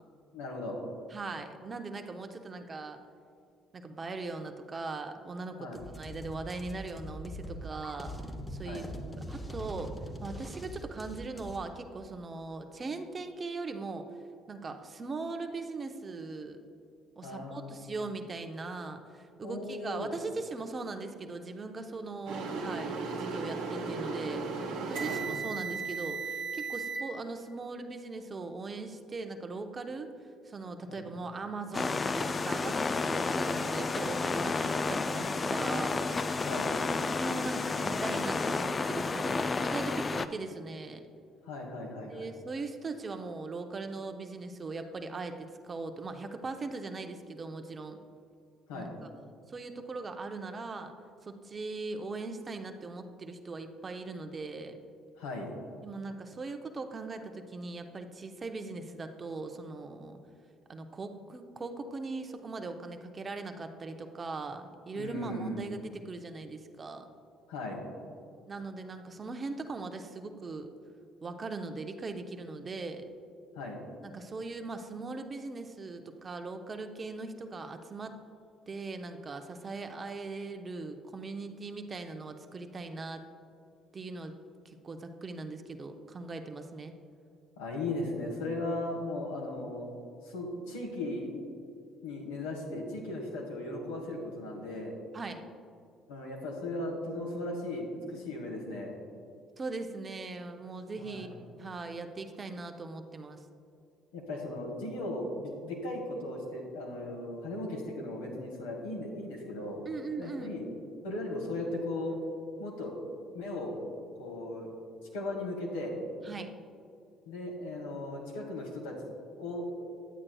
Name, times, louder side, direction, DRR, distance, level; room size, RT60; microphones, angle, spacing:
voice 1, 0.3-0.8 5.6-5.8 8.6-8.9 17.2-17.9 19.4-20.2 25.0-25.2 30.9-31.0 36.4-36.7 41.4-42.3 48.7-48.9 55.2-55.5 64.9-65.7 67.5-67.8 73.5-73.8 87.6-89.9 90.2-91.3 92.0-95.0 96.1-98.9 101.0-101.3 104.1-109.8 110.2-110.7 111.0-112.2 112.6-112.9 113.3-113.8 114.2-114.7 115.1-116.0 117.2-119.7, left 2 dB, 80° left, -1 dB, 1.4 m, -37 dB
voice 2, 1.1-3.0 3.7-5.7 5.9-8.1 8.5-9.9 10.2-14.0 14.5-16.6 17.2-24.4 24.8-30.1 30.4-36.1 37.0-41.0 42.0-48.0 48.7-48.8 49.5-50.9 51.2-54.8 55.8-60.2 60.7-67.1 68.5-70.7 71.2-73.1 74.1-78.2 78.7-83.2 83.9-84.3 84.6-86.9 95.1-95.4 99.6-103.4 109.9-110.5 116.2-116.5, right 3 dB, 35° right, 7 dB, 0.6 m, -40 dB
sound 1, 5.7-11.6, left 1 dB, 15° left, 0.8 m, -42 dB
sound 2, 22.3-27.0, right 4 dB, 75° right, 1.1 m, -35 dB
sound 3, 31.7-40.3, left 3 dB, 30° left, 0.3 m, -31 dB
10.0 x 8.5 x 2.3 m, 2.4 s
hypercardioid pair, 55°, 0 cm